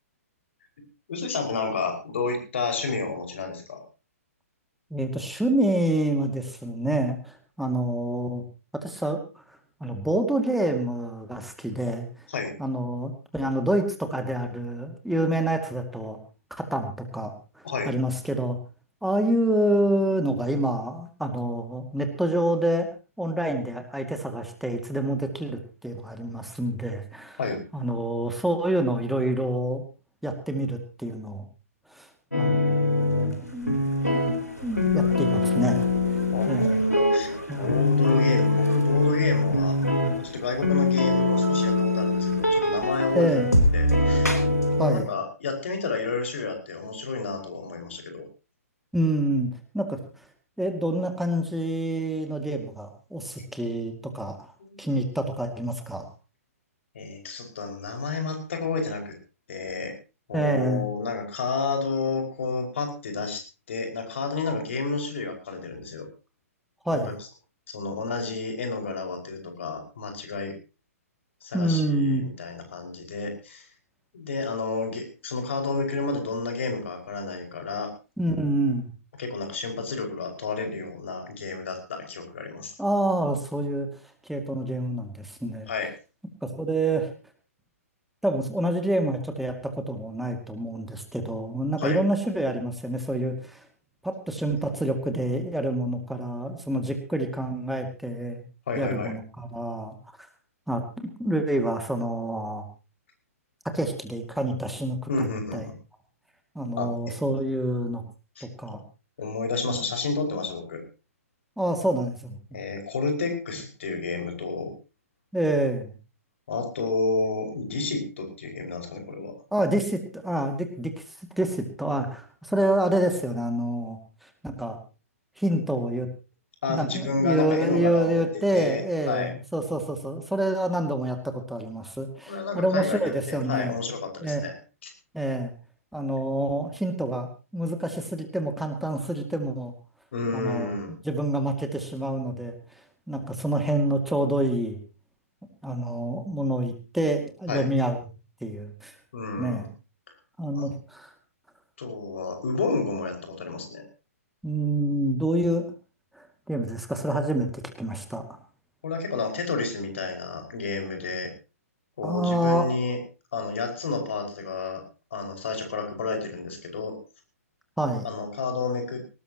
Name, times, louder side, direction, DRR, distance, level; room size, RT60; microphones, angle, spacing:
voice 1, 1.1-3.8 12.3-12.5 17.6-17.9 27.4-27.6 36.3-37.3 37.6-39.8 40.2-43.4 43.7-44.4 44.8-48.3 53.4-53.5 54.6-54.8 56.9-59.2 59.5-59.9 60.3-66.1 66.9-67.3 67.7-70.5 71.4-73.7 74.1-77.9 79.2-82.8 85.7-85.9 91.8-92.0 98.7-99.1 105.1-105.7 106.8-106.9 108.4-108.5 109.2-110.8 112.5-114.7 116.5-119.3 126.6-128.2 128.5-129.3 132.3-134.6 134.8-134.9 140.1-140.9 147.5-147.7 149.1-149.7 150.6-150.7 151.8-153.8 158.8-161.3 162.0-163.0 163.3-164.8 165.1-167.0 168.0-169.1, left 4 dB, 55° left, 3 dB, 5.6 m, -30 dB
voice 2, 4.9-8.4 8.7-9.2 9.5-12.1 12.6-16.2 16.5-18.6 19.0-22.9 23.2-27.4 27.7-29.8 30.2-31.4 31.9-32.1 32.4-33.8 34.6-35.9 36.5-36.8 37.5-37.8 43.1-43.4 44.8-45.1 48.9-50.0 50.6-54.5 54.8-56.1 60.3-60.9 66.8-67.2 71.5-72.2 78.2-78.9 82.8-83.9 84.2-85.7 86.4-87.1 88.2-93.6 94.0-98.4 98.8-100.0 100.7-102.7 103.6-105.3 105.5-105.6 106.5-108.0 108.4-108.8 109.7-109.8 111.6-112.4 115.3-115.9 119.5-120.9 121.4-124.8 125.4-126.1 126.7-133.7 134.2-134.4 135.1-135.5 135.9-139.7 140.3-140.7 141.0-142.6 143.1-144.8 145.6-148.0 148.4-148.9 149.4-149.7 150.4-151.1 154.4-155.7 156.2-158.2 162.0-162.7 167.8-168.1, right 1 dB, ahead, 5 dB, 2.3 m, -27 dB
sound 1, 32.3-45.0, left 2 dB, 90° left, 3.9 m, -23 dB
19.5 x 19.0 x 3.0 m, 0.32 s
figure-of-eight pair, 120°, 8 cm